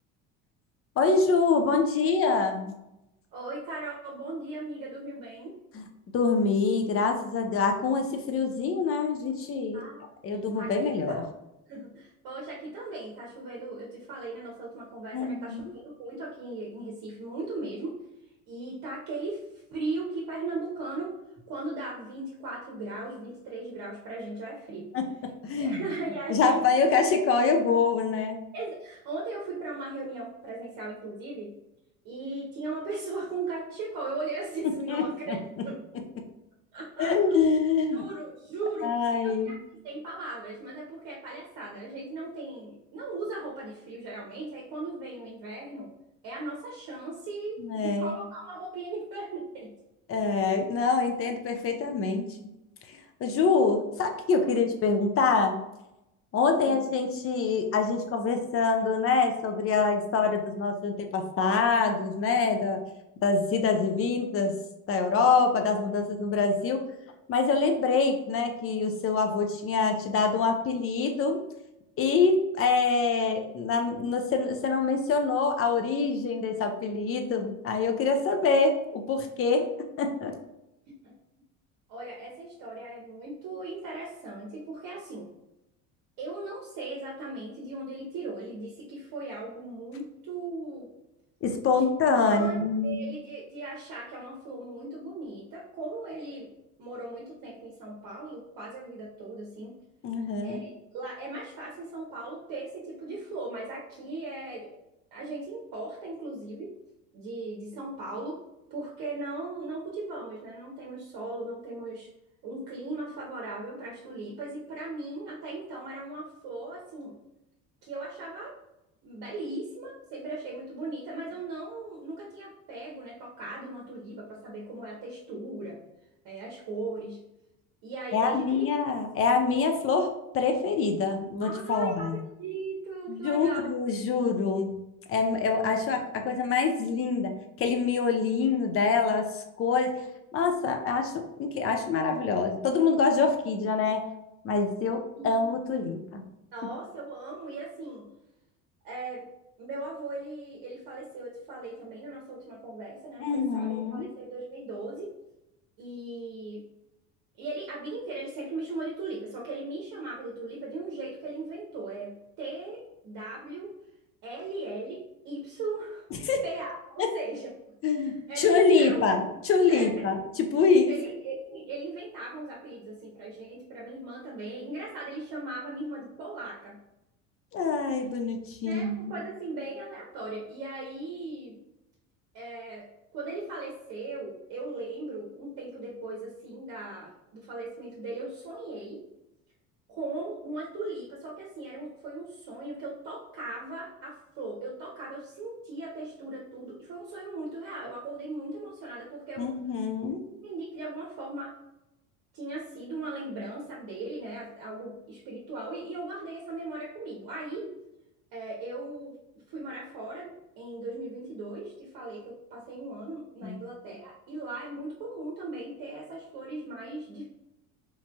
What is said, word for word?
Oi, Ju, bom dia. Oi, Carol, bom dia, amiga. Dormiu bem? Dormi, graças a Deus. Ah, com esse friozinho, né? A gente, Ah, eu durmo bem aqui melhor. tá. Poxa, aqui também tá chovendo. Eu te falei na nossa última conversa, né? Tá Uhum. chovendo muito aqui em Recife, muito mesmo. E tá aquele frio que pernambucano, quando dá vinte e quatro graus, vinte e três graus, pra gente já é frio. E Já aí, apanha o cachecol e o gorro, né? ontem eu fui pra uma reunião presencial, inclusive, e tinha uma pessoa com cachecol. Eu olhei assim, assim, não acredito. Juro, juro. Eu fiquei Ai, assim, sem palavras, mas é porque é palhaçada. A gente não tem, não usa roupa de frio geralmente, aí quando vem o inverno, é a nossa chance de é, colocar uma roupinha diferente. é, não, eu entendo perfeitamente. Ju, sabe o que eu queria te perguntar? Ontem a Hum, gente, a gente conversando, né, sobre a história dos nossos antepassados, né, da- das idas e vindas da Europa, das mudanças no Brasil, mas eu lembrei, né, que o seu avô tinha te dado um apelido e é, na- no- você, você não mencionou a origem desse apelido, aí eu queria saber o porquê. Olha, essa história é muito interessante, porque assim, eu não sei exatamente de onde ele tirou. Ele disse que foi algo muito Espontâneo. espontâneo dele de, de achar que é uma flor muito bonita. Como ele morou muito tempo em São Paulo, quase a vida toda, assim, Uhum. lá é mais fácil em São Paulo ter esse tipo de flor, mas aqui é a gente importa, inclusive, de, de São Paulo, porque não não cultivamos, né? Não temos solo, não temos um clima favorável para as tulipas e para mim até então era uma flor assim que eu achava belíssima, sempre achei muito bonita, mas eu não nunca tinha pego, né, tocado numa tulipa para saber como é a textura, é, as cores. E aí É a desde criança, minha, é a minha flor preferida, vou te ai, não falar. acredito, que legal. Juro, juro. É, eu acho a, a coisa mais linda, aquele miolinho dela, as cores. Nossa, acho, inque- acho maravilhosa. Todo mundo gosta de orquídea, né? Mas eu amo tulipa. Nossa, eu amo. E assim, é, meu avô, ele, ele faleceu, eu te falei também na nossa última conversa, né? Você sabe, ele faleceu Uhum. em dois mil e doze. E, e ele, a vida inteira, ele sempre me chamou de Tulipa. Só que ele me chamava de Tulipa de um jeito que ele inventou. É T W L L Y P A. Ou seja, é Tulipa, literal. tulipa, tipo isso. Ele, ele, ele inventava uns apelidos assim pra gente, pra minha irmã também. Engraçado, ele chamava minha irmã de polaca. Ai, É uma bonitinho. coisa assim bem aleatória. E aí, é, quando ele faleceu, eu lembro, um tempo depois assim da, do falecimento dele, eu sonhei com uma tulipa. Só que assim, era um, foi um sonho que eu tocava a flor. Eu tocava, eu sentia a textura, tudo. E foi um sonho muito real. Eu acordei muito emocionada porque eu Uhum. entendi que de alguma forma tinha sido uma lembrança dele, né? Algo espiritual. E, e eu guardei essa memória comigo. Aí, é, eu fui morar fora em dois mil e vinte e dois, te falei que eu passei um ano na Inglaterra, e lá é muito comum também ter essas flores mais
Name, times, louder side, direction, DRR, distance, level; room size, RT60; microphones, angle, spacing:
voice 1, 1.0-2.7 5.7-5.8 6.1-9.8 10.2-11.3 15.1-15.7 24.9-25.8 26.3-28.4 34.9-35.4 36.2-36.3 37.0-38.0 38.8-39.6 47.6-48.1 50.1-52.4 53.2-55.6 56.3-62.8 63.2-64.6 64.9-66.8 67.3-71.4 72.0-79.7 80.0-80.3 91.4-93.0 100.0-100.6 128.1-132.2 133.1-134.8 135.1-139.9 140.3-144.1 144.4-146.2 153.2-154.1 166.1-166.4 167.8-170.9 177.5-179.1 199.4-200.2 213.4-213.6, left 4 dB, 35° left, 5 dB, 0.5 m, -25 dB
voice 2, 3.3-5.5 9.7-10.7 11.1-11.2 11.7-17.9 18.5-19.4 19.7-21.1 21.5-24.9 25.6-26.6 28.5-31.5 32.0-35.4 35.6-35.8 36.7-37.1 37.9-39.5 39.8-45.9 46.2-49.7 54.4-54.7 56.6-56.9 81.9-85.3 86.2-90.9 91.7-91.8 92.3-92.5 92.8-96.5 96.8-99.7 100.4-104.7 105.1-106.7 107.1-108.4 108.7-112.1 112.4-117.2 117.8-118.5 119.0-125.8 126.2-127.2 127.8-128.7 131.4-133.7 145.2-145.3 146.5-148.1 148.8-149.2 149.6-155.1 155.8-156.6 157.4-163.7 164.2-166.0 166.4-167.5 168.0-169.1 169.7-169.9 170.5-176.8 178.6-181.6 182.3-182.9 183.1-189.0 189.9-199.5 200.3-201.5 202.3-207.7 208.3-209.2 209.5-217.2, right 2 dB, 55° right, -3 dB, 0.8 m, -38 dB
3.1 x 2.5 x 2.2 m, 0.89 s
hypercardioid pair, 75°, 42 cm